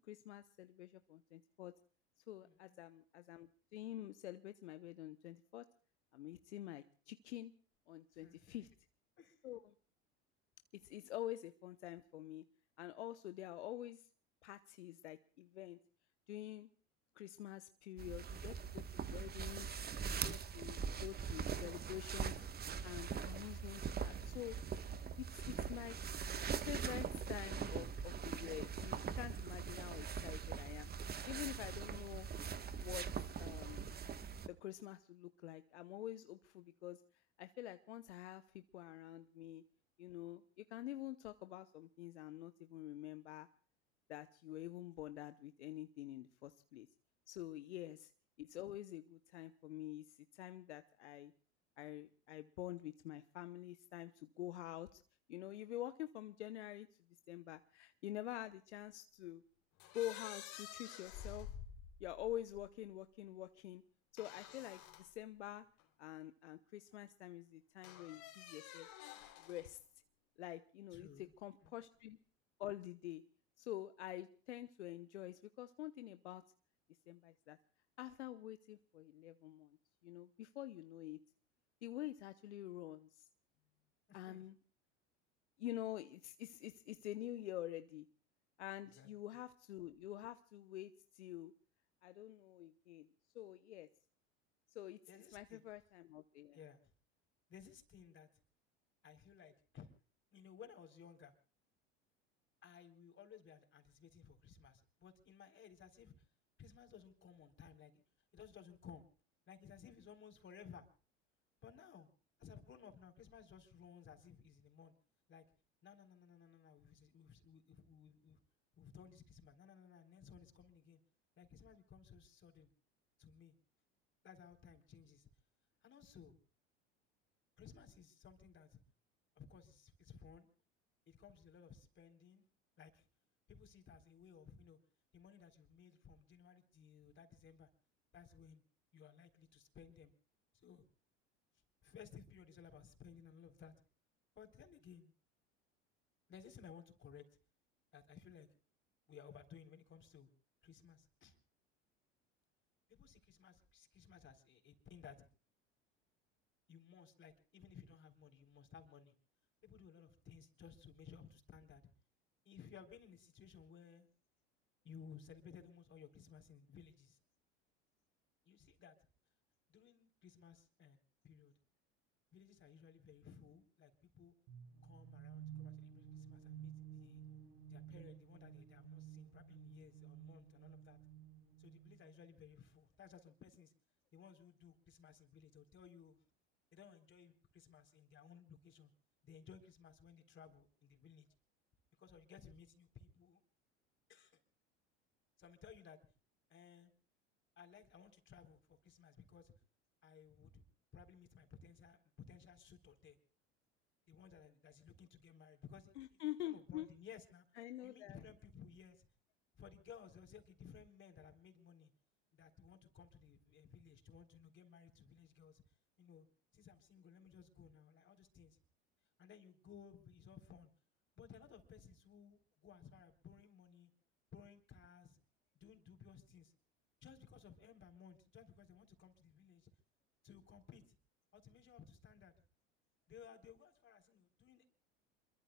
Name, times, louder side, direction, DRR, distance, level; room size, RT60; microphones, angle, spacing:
voice 1, 0.0-1.7 2.3-5.7 6.1-7.5 7.9-8.7 9.4-9.6 10.7-12.4 12.8-14.1 14.4-15.8 16.3-16.7 17.2-19.8 20.1-22.4 22.8-24.6 25.2-26.0 26.6-32.3 32.7-33.8 34.5-37.0 37.4-39.6 40.0-43.5 44.1-46.9 47.3-48.1 48.4-51.3 51.8-55.0 55.3-56.9 57.3-59.4 59.9-61.5 62.0-63.8 64.1-65.7 66.0-68.9 69.4-69.8 70.4-72.2 72.6-73.2 73.6-76.4 77.1-77.6 78.0-79.8 80.0-81.2 81.8-83.3 84.1-84.5 85.6-88.0 88.6-91.5 92.0-93.1 93.3-93.9 94.7-95.0 95.3-96.6 206.0-206.9 207.6-208.2, left 14 dB, 75° left, 10 dB, 0.9 m, -47 dB
voice 2, 2.4-2.8 8.1-8.7 9.2-9.5 70.9-71.3 71.6-71.8 84.1-84.5 88.8-89.1 95.1-95.6 96.5-96.9 97.5-98.3 99.0-99.9 100.3-101.3 102.6-106.3 106.6-108.0 108.3-109.1 109.5-110.9 111.6-112.1 112.4-114.9 115.3-115.5 115.8-118.4 118.8-121.0 121.4-122.7 123.2-123.5 124.2-125.3 125.8-126.4 127.6-128.8 129.4-130.5 131.1-132.4 132.8-133.1 133.5-134.8 135.1-137.7 138.1-138.6 138.9-140.1 140.5-140.9 141.8-143.7 144.4-145.1 146.3-147.3 147.9-148.5 149.1-150.3 150.6-151.4 152.9-155.2 156.7-159.1 159.6-161.8 162.5-164.1 164.8-167.2 168.5-169.0 169.7-171.5 172.3-174.3 174.8-177.2 177.7-181.0 181.6-183.7 184.1-186.2 186.7-188.9 189.2-191.3 191.9-193.4 194.1-194.4 195.4-196.0 196.5-196.9 197.6-199.5 200.0-200.6 200.9-202.0 202.3-203.2 204.1-207.5 207.8-209.1 209.5-211.9 212.3-215.6 216.0-216.3 216.5-218.6 219.2-220.7 221.2-223.9 224.3-225.2 225.5-226.5 227.0-229.7 230.2-230.9 231.3-232.3 233.1-234.7, left 7 dB, 35° left, 6 dB, 3.9 m, -59 dB
sound 1, 18.0-34.5, right 6 dB, 25° right, 1.3 m, -42 dB
sound 2, 59.8-62.6 64.2-65.1 65.8-65.9 67.8-69.7, left 9 dB, 55° left, 3.2 m, -51 dB
sound 3, 174.5-182.2, right 10 dB, 55° right, 4.2 m, -54 dB
28.0 x 22.5 x 2.3 m, 0.40 s
hypercardioid pair, 80°, 35 cm